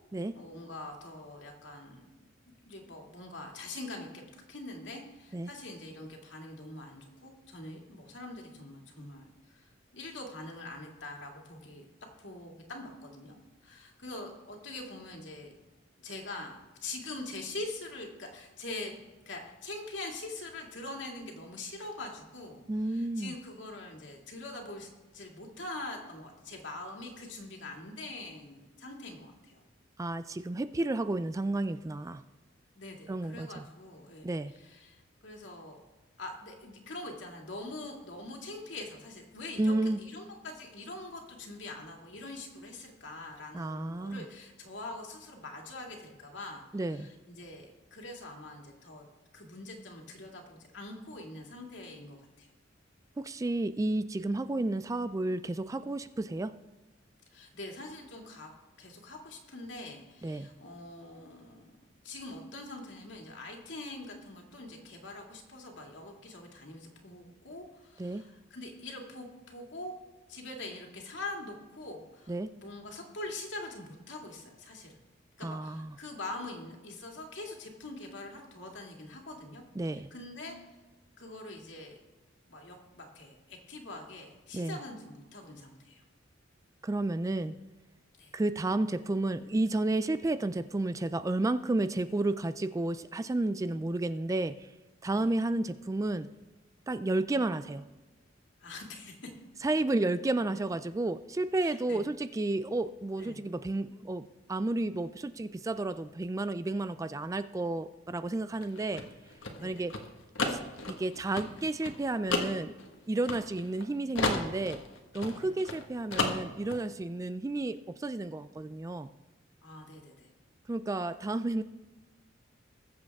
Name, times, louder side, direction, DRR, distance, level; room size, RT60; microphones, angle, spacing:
voice 1, 0.3-11.9 12.2-13.4 13.6-15.5 16.0-29.6 32.7-35.8 36.2-49.1 49.3-52.5 57.3-58.5 58.8-61.7 62.0-69.9 70.3-75.0 75.4-79.6 79.9-80.6 81.2-82.0 82.5-86.0 88.2-88.4 95.1-95.3 98.6-99.3 101.6-102.0 103.2-103.4 109.5-109.8 115.4-115.5 119.6-120.3, left 2 dB, 65° left, 1 dB, 2.3 m, -44 dB
voice 2, 22.7-23.3 30.0-32.2 33.1-33.6 34.2-34.5 39.6-40.0 43.5-44.2 46.7-47.1 53.2-56.5 60.2-60.5 68.0-68.2 72.3-72.5 75.4-76.0 79.8-80.1 84.5-84.8 86.8-87.6 88.3-94.7 95.0-96.3 96.9-97.9 99.6-109.0 109.6-109.9 110.5-110.6 110.9-112.7 113.1-114.8 115.1-119.1 120.7-121.6, right 2 dB, 15° right, 12 dB, 0.3 m, -31 dB
sound 1, 108.5-113.8 114.2-115.8 116.1-116.8, left 3 dB, 85° left, 1.6 m, -33 dB
21.0 x 7.6 x 3.6 m, 1.2 s
head